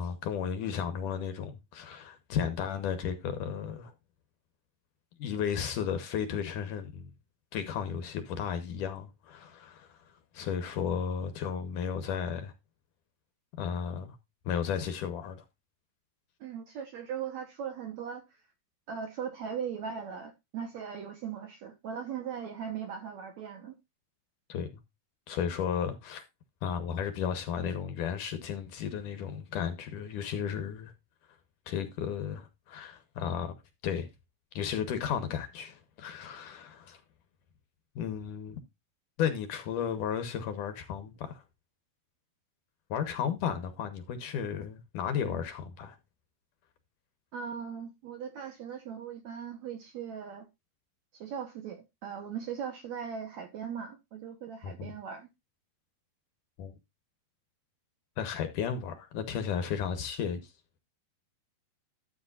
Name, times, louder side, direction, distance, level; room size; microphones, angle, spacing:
voice 1, 0.0-3.9 5.2-7.1 7.5-12.5 13.6-14.2 14.5-15.4 24.5-24.7 25.3-26.2 26.6-30.9 31.7-33.5 33.8-34.1 34.6-37.0 38.0-38.6 39.2-41.4 42.9-46.0 54.6-54.9 56.6-56.7 58.2-60.5, left 7 dB, 70° left, 2.2 m, -34 dB
voice 2, 16.4-18.4 18.9-23.8 47.3-50.5 51.1-55.3, right 7 dB, 65° right, 1.9 m, -39 dB
12.5 x 7.8 x 2.5 m
omnidirectional pair, 4.5 m